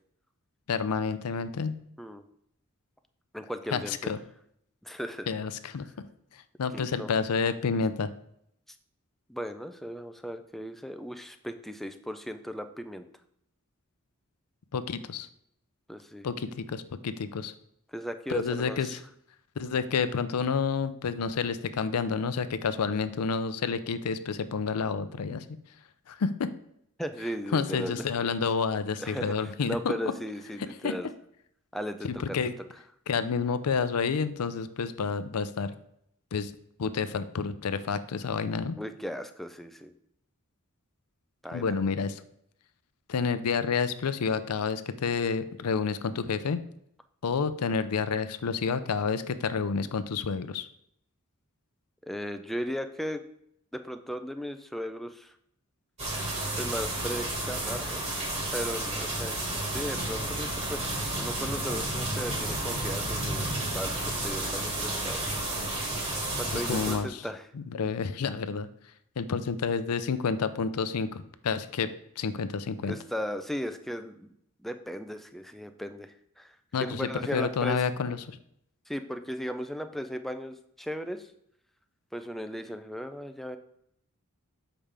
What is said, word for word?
Permanentemente. Mm, en cualquier Asco. diente. Qué asco. No, Y pues el no. pedazo de pimienta. Bueno, sí, vamos a ver qué dice. Uy, veintiséis por ciento la pimienta. Poquitos. Pues sí. Poquiticos, poquiticos. Pues aquí va a Pues ser desde que es, más. desde que de pronto uno, pues no se le esté cambiando, ¿no? O sea, que casualmente uno se le quite y después se ponga la otra y así. Sí, No sé, yo literal. estoy hablando bobadas, ya estoy re No, pero dormido. sí, sí, literal. Ale, te Sí, toca, te porque toca. queda el mismo pedazo ahí, entonces pues va, va a estar, pues, putefa- putrefacto esa vaina, ¿no? Uy, qué asco, sí, sí. Bueno, Paila. mira esto. Tener diarrea explosiva cada vez que te reúnes con tu jefe o tener diarrea explosiva cada vez que te reúnes con tus suegros. Eh, yo diría que de pronto donde mis suegros es más fresca, ah, pero no sé. Sí, de pronto, porque pues uno con los suegros como que tiene confianza, entonces va, lo estoy estando estresado. ¿Cuánto Es dice el como más porcentaje? breve, la verdad. El porcentaje es de cincuenta punto cinco, casi que cincuenta cincuenta. Está, sí, es que depende, es que sí depende. No, Que yo sí bueno, si en prefiero la toda una presa, vida con los suyos. sí, porque sigamos en la presa hay baños chéveres, pues uno le dice, "Ah, ya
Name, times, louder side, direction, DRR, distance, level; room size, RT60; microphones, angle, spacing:
voice 1, 0.7-1.7 3.7-4.2 5.3-5.8 6.6-8.1 14.7-15.3 16.2-17.5 18.3-19.0 19.6-25.6 26.1-26.5 27.5-29.9 30.8-30.9 32.0-32.5 33.1-35.7 36.3-36.5 36.8-38.8 41.5-42.2 43.1-46.6 47.2-50.7 66.5-67.2 67.5-68.7 69.2-71.9 72.2-73.0 76.7-78.4, left 5 dB, 85° left, 12 dB, 0.5 m, -29 dB
voice 2, 3.3-4.1 4.8-5.3 6.7-7.1 9.3-13.1 15.9-16.3 17.9-19.0 27.0-28.0 29.0-31.1 31.7-32.4 38.8-39.9 41.4-41.7 52.1-53.2 53.7-55.3 56.6-58.0 58.5-65.2 66.3-67.5 72.8-74.3 74.6-76.6 76.8-77.9 78.9-81.3 82.1-83.6, equal, ahead, 8 dB, 0.4 m, -36 dB
sound 1, 56.0-67.0, right 1 dB, 30° right, 1.7 m, -31 dB
7.3 x 5.0 x 3.3 m, 0.73 s
head